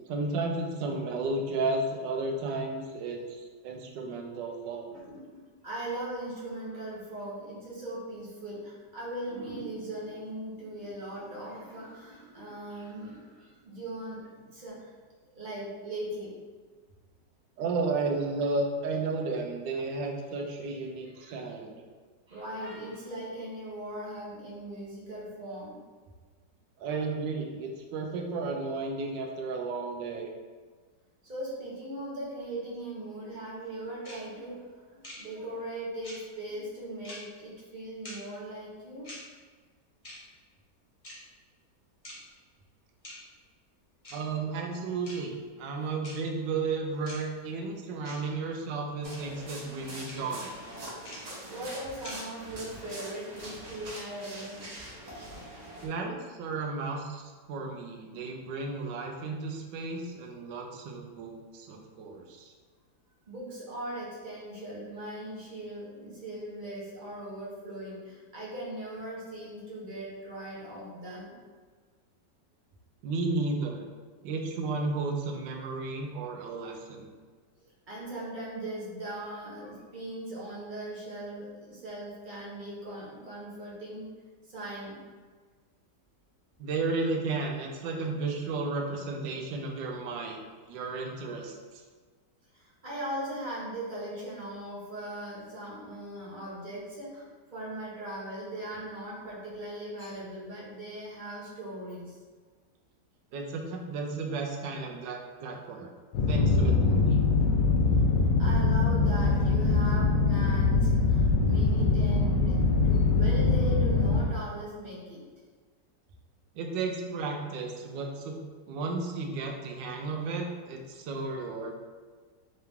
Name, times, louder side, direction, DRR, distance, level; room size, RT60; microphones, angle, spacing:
voice 1, 0.1-4.9 17.6-21.9 26.8-30.3 44.1-50.5 55.8-62.5 73.0-73.8 74.2-77.1 86.6-90.4 90.7-91.8 103.3-105.9 106.3-107.3 116.5-118.4 118.7-121.7, right 3 dB, 90° right, 2 dB, 1.3 m, -33 dB
voice 2, 4.9-14.9 15.3-16.3 21.1-21.4 22.3-25.8 26.8-27.0 31.2-39.1 51.5-54.7 63.3-71.4 77.9-84.1 84.4-85.0 92.5-102.2 107.4-107.7 108.2-112.6 112.8-115.2, right 1 dB, 35° right, -7 dB, 1.0 m, -39 dB
clock ticking, 34.0-34.2 35.0-35.2 36.0-36.2 37.0-37.2 38.0-38.2 39.0-39.2 40.0-40.2 41.0-41.1 42.0-42.2 43.0-43.2 44.0-44.2 45.0-45.2 46.0-46.2 47.0-47.2 48.0-48.2 49.0-49.2 50.0-50.2 51.0-51.2 52.0-52.2, left 1 dB, 30° left, 0.7 m, -43 dB
chuze v ulici s frekventovanou dopravou na mokrem snehu, 49.0-55.9, right 1 dB, 60° right, 1.5 m, -43 dB
sound 1, 106.1-114.2, left 3 dB, 85° left, 1.3 m, -23 dB
3.7 x 2.8 x 3.5 m, 1.5 s
omnidirectional pair, 1.9 m